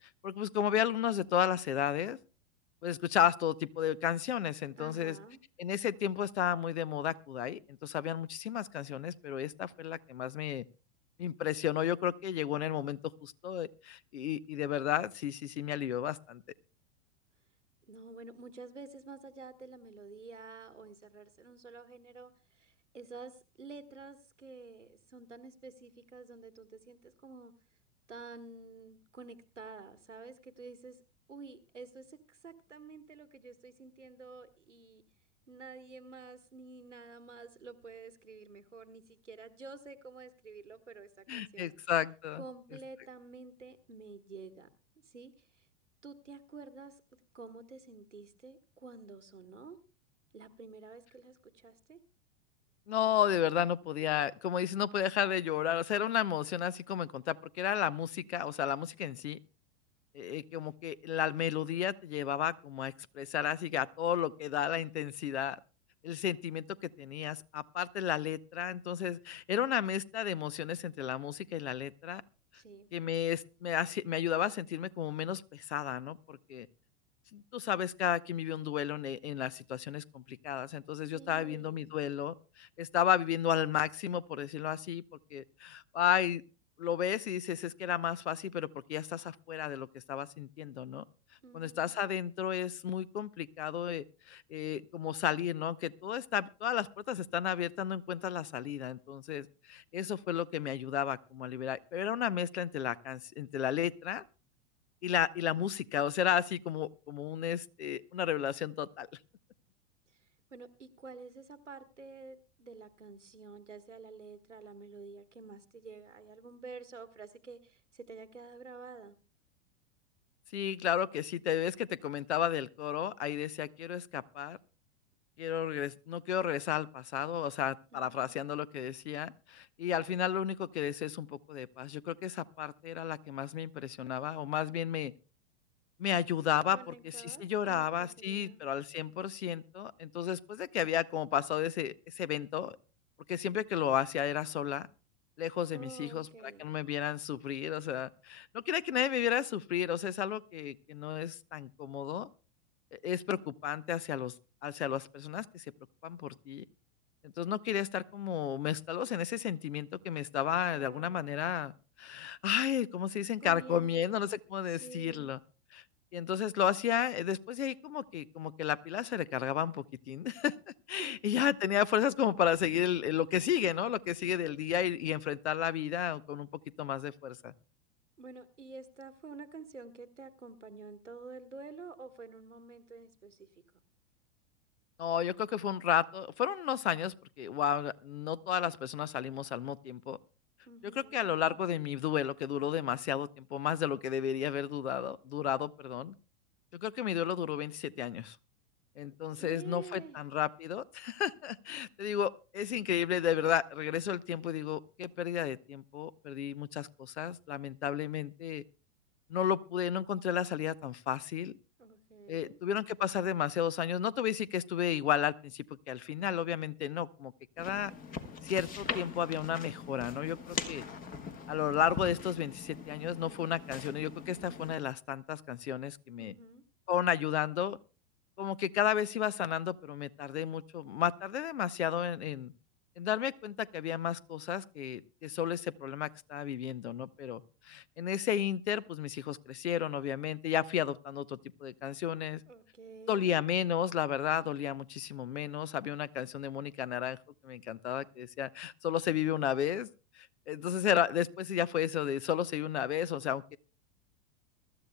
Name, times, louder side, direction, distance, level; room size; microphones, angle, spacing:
voice 1, 0.2-2.2 2.8-5.2 5.6-10.6 11.2-16.4 41.3-42.4 52.9-59.4 60.1-65.6 66.0-72.2 72.9-76.7 77.3-85.0 85.3-86.4 86.8-91.0 91.5-104.2 105.0-109.1 120.5-124.6 125.4-135.1 136.0-142.8 143.3-144.9 145.4-152.3 152.9-154.3 154.6-155.6 156.0-156.6 157.2-161.7 162.0-165.4 165.7-165.8 166.1-176.5 176.8-177.5 185.0-190.2 191.0-196.1 196.7-198.4 199.0-208.6 209.3-211.6 212.3-217.9 218.4-220.9 221.5-226.3 226.9-227.8 228.4-232.5 233.0-242.4 243.1-247.2 247.4-249.9 250.2-253.6, left 10 dB, 65° left, 0.7 m, -33 dB
voice 2, 4.8-5.4 17.9-27.5 28.1-31.0 31.3-35.0 35.5-41.7 42.3-44.7 45.0-45.7 46.0-47.0 47.3-49.8 50.3-52.0 72.5-72.9 81.1-81.9 91.4-91.9 110.5-119.2 127.9-128.4 136.7-138.6 145.7-146.7 160.7-161.3 163.4-164.1 164.7-165.3 171.0-171.1 178.2-183.5 190.7-191.3 199.3-200.2 211.8-212.6 226.2-226.6 242.5-243.3, right 4 dB, 85° right, 1.4 m, -49 dB
sound 1, 217.6-224.8, left 6 dB, 25° left, 1.2 m, -42 dB
23.0 x 12.5 x 2.2 m
figure-of-eight pair, 95°, 35 cm